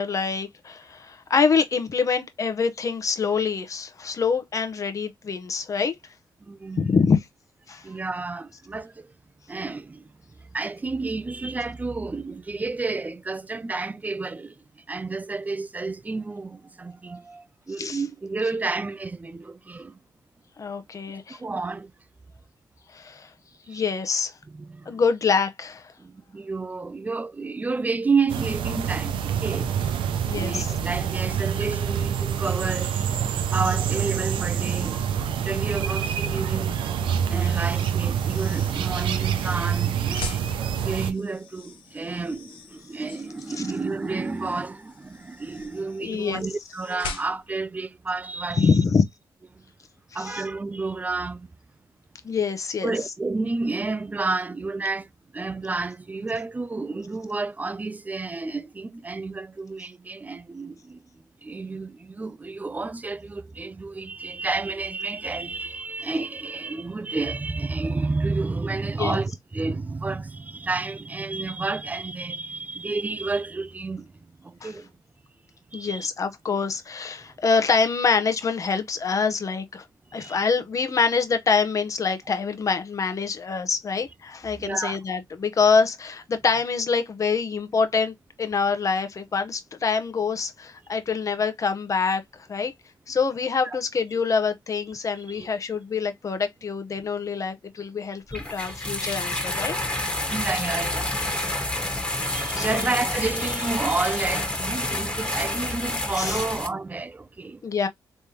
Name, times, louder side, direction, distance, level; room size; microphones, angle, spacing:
voice 1, 0.0-5.9 6.8-7.2 7.7-7.8 17.8-18.0 20.6-21.4 22.9-23.3 23.7-24.3 24.9-25.8 30.2-30.7 37.4-37.5 46.0-46.4 48.6-49.0 50.1-50.4 52.2-52.9 69.0-69.2 74.6-74.7 75.7-79.8 80.1-92.2 92.5-92.7 93.1-99.8 102.5-102.9 106.2-106.4 107.6-107.9, left 5 dB, 40° left, 0.8 m, -25 dB
voice 2, 6.4-7.0 7.7-9.1 9.5-10.1 10.4-20.0 21.1-21.9 23.6-23.8 24.5-25.0 26.0-29.8 30.3-35.0 35.4-36.7 37.3-40.5 40.8-48.8 49.5-49.7 50.1-51.5 52.8-74.9 75.7-76.1 80.1-80.4 84.6-85.0 93.6-93.8 94.1-94.2 95.3-95.5 97.0-97.1 98.6-98.8 100.3-101.5 102.2-107.6, right 3 dB, 20° right, 0.4 m, -30 dB
sound 1, 28.3-41.1, right 8 dB, 85° right, 0.6 m, -26 dB
sound 2, 36.5-47.6, left 4 dB, 85° left, 0.9 m, -43 dB
sound 3, 98.3-106.7, left 1 dB, 15° left, 1.4 m, -28 dB
3.5 x 3.2 x 2.7 m
cardioid pair, 95°, 8 cm